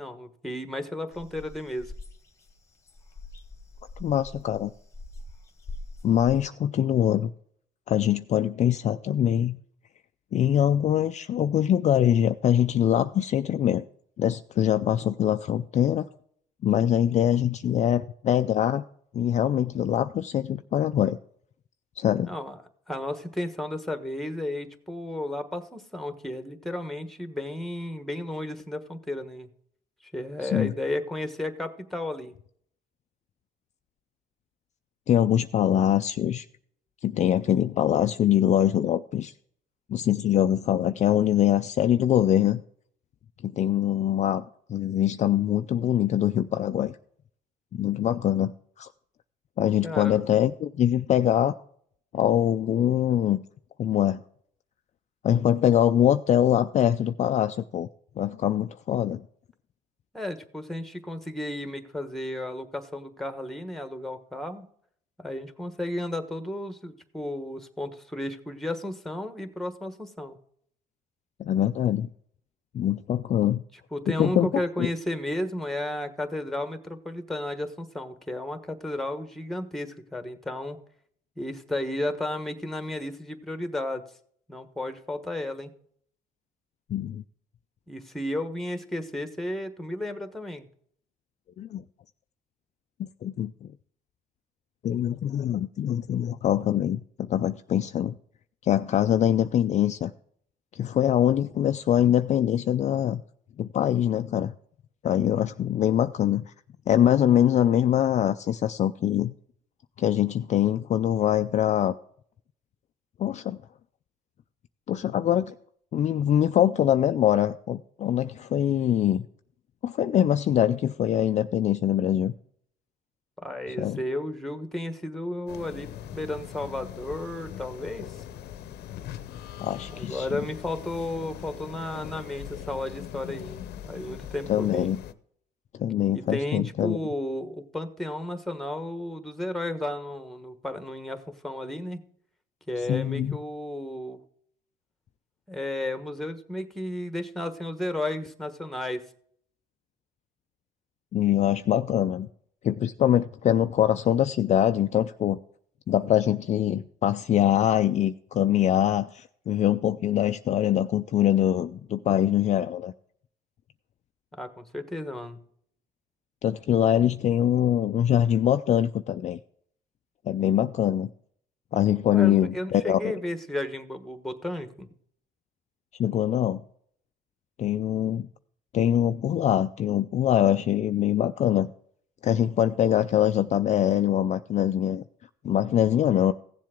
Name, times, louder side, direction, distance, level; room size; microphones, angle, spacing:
voice 1, 0.0-1.9 22.2-22.6 22.9-29.5 30.0-32.3 49.8-50.2 60.1-64.7 65.2-70.4 73.9-80.8 81.4-84.0 84.5-85.7 87.9-90.6 123.4-128.2 129.9-134.9 136.1-142.0 142.7-144.2 145.5-149.0 164.3-165.4 172.1-174.9, left 1 dB, ahead, 1.3 m, -33 dB
sound 1, 1.1-6.4, left 2 dB, 15° left, 1.2 m, -43 dB
voice 2, 4.0-4.7 6.0-7.3 7.9-9.6 10.3-13.8 14.2-16.1 16.6-18.8 19.1-21.2 22.0-22.3 30.4-30.7 35.1-36.5 37.0-39.3 39.9-42.6 43.4-44.4 44.7-47.0 47.8-48.9 49.6-51.5 52.1-53.4 53.8-54.2 55.2-57.9 58.2-59.2 71.4-72.1 72.7-73.6 74.2-74.9 86.9-87.2 91.6-91.8 93.0-93.5 94.8-98.2 98.6-100.1 100.8-103.2 103.6-104.5 105.0-106.4 106.9-109.3 110.0-112.0 113.2-113.6 114.9-115.5 115.9-119.3 119.8-122.3 123.8-124.0 129.6-130.4 134.5-135.0 135.8-137.0 142.9-143.4 151.1-152.3 152.6-155.4 155.9-162.9 166.4-169.4 170.3-171.1 171.7-173.0 176.0-176.6 177.6-178.3 178.7-181.7 182.2-185.0 185.4-186.3, left 10 dB, 45° left, 0.4 m, -23 dB
sound 2, 125.5-135.1, left 10 dB, 75° left, 0.8 m, -41 dB
16.0 x 7.4 x 3.7 m
cardioid pair, 110°, 17 cm